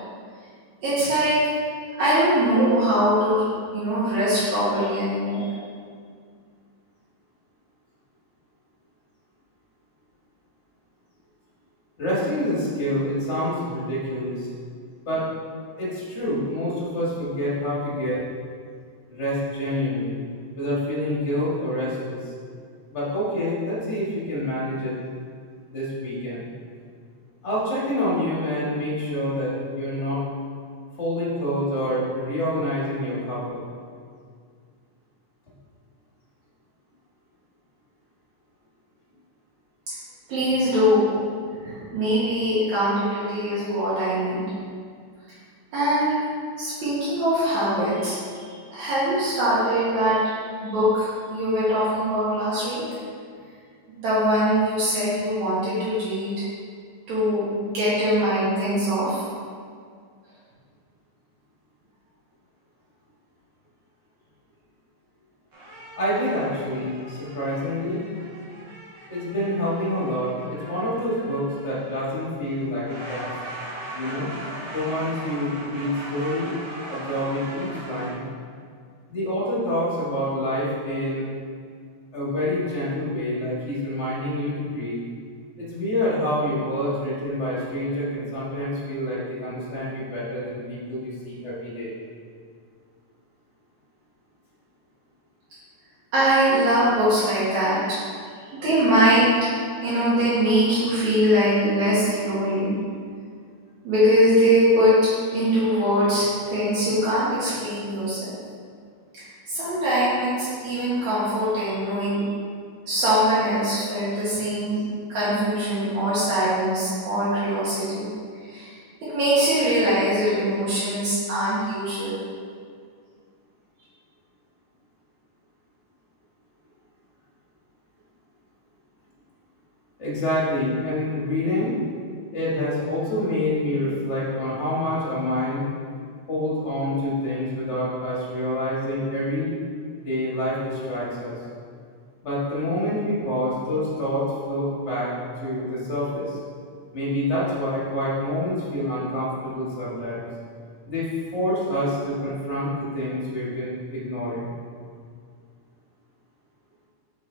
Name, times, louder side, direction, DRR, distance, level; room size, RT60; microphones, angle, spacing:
voice 1, 0.8-1.4 2.0-3.4 3.7-5.5 40.3-41.2 41.5-44.4 45.7-46.1 46.6-50.3 50.6-52.8 53.9-56.3 57.1-59.2 96.1-98.0 98.5-99.2 99.8-102.8 103.8-104.9 105.3-108.3 109.5-112.2 112.9-114.8 115.1-118.1 118.5-118.7 119.1-122.2, equal, 75° right, -11 dB, 2.6 m, -22 dB
voice 2, 12.0-14.5 15.0-15.3 15.8-18.2 19.1-20.2 20.5-22.3 22.9-25.0 25.7-26.5 27.4-30.2 31.0-33.6 65.9-68.0 69.1-73.3 73.9-74.3 74.7-76.5 76.9-78.2 79.1-81.3 82.1-85.0 85.6-92.0 130.0-131.8 132.3-135.7 136.3-139.5 140.0-141.4 142.2-146.4 146.9-150.2 150.9-154.5, left 1 dB, 35° left, -7 dB, 1.2 m, -27 dB
sound 1, 65.5-78.1, right 1 dB, 55° right, 1.5 m, -39 dB
4.9 x 4.6 x 4.3 m, 2.1 s
omnidirectional pair, 3.3 m